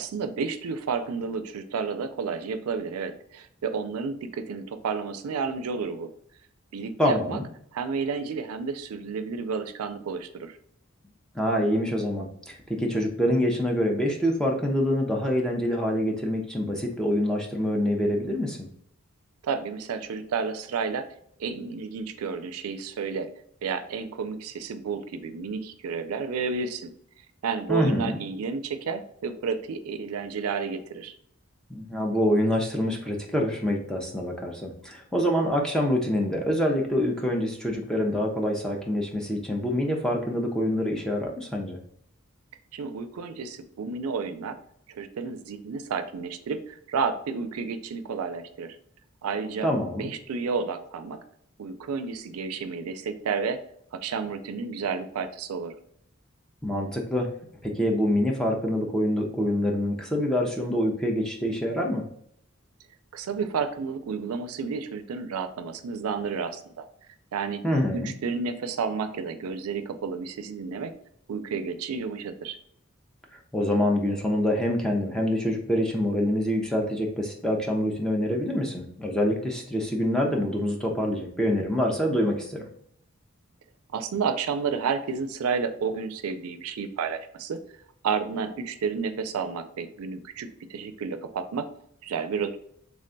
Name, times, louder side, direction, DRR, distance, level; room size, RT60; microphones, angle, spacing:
voice 1, 0.0-6.1 6.7-7.4 7.7-10.6 19.4-21.1 21.4-23.3 23.6-26.9 27.4-31.1 42.7-44.6 44.9-48.8 49.2-49.7 50.0-51.2 51.6-53.6 53.9-55.7 63.1-66.9 67.3-67.6 67.9-70.9 71.3-72.6 83.9-87.6 88.0-91.7 92.0-92.6, right 5 dB, 90° right, 9 dB, 0.4 m, -31 dB
voice 2, 7.0-7.4 11.3-18.6 27.7-28.2 31.7-41.8 49.6-50.1 56.6-57.3 57.6-62.0 67.6-68.1 73.5-82.7, equal, 5° left, 0 dB, 0.5 m, -26 dB
3.5 x 2.2 x 3.8 m, 0.68 s
head